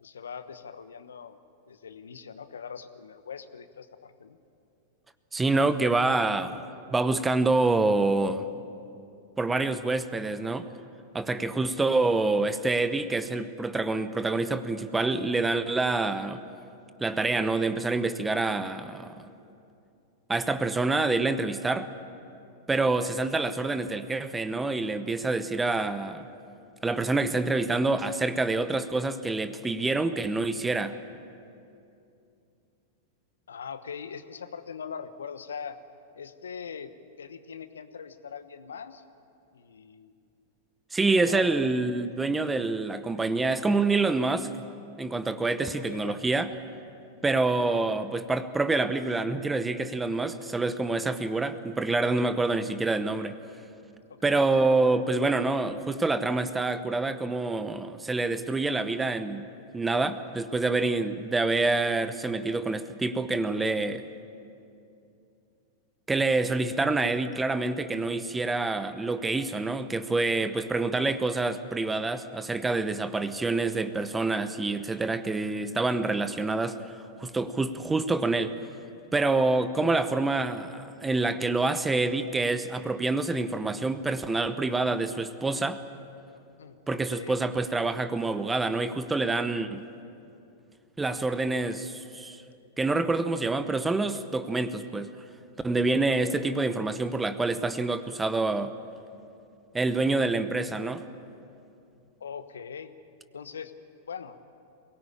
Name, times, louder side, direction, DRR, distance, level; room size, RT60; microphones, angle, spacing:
voice 1, 0.0-1.4 1.7-4.4 33.5-35.8 36.1-39.0 39.5-40.1 41.3-41.6 45.6-46.2 47.2-47.3 51.2-51.3 54.1-54.3 86.6-87.3 102.2-102.9 103.3-103.7 104.1-104.4, left 6 dB, 80° left, 12 dB, 1.1 m, -41 dB
voice 2, 5.3-6.6 6.9-8.5 9.4-10.7 11.1-16.4 17.0-19.1 20.3-21.9 22.7-26.3 26.8-30.9 40.9-44.5 45.0-46.5 47.2-53.4 54.2-59.5 59.7-64.0 66.1-76.8 77.2-78.5 79.1-85.8 86.9-89.8 91.0-92.4 92.8-95.1 95.6-98.7 99.7-101.0, right 3 dB, 10° right, 12 dB, 0.9 m, -27 dB
22.5 x 17.5 x 8.7 m, 2.7 s
hypercardioid pair, 100°, 0 cm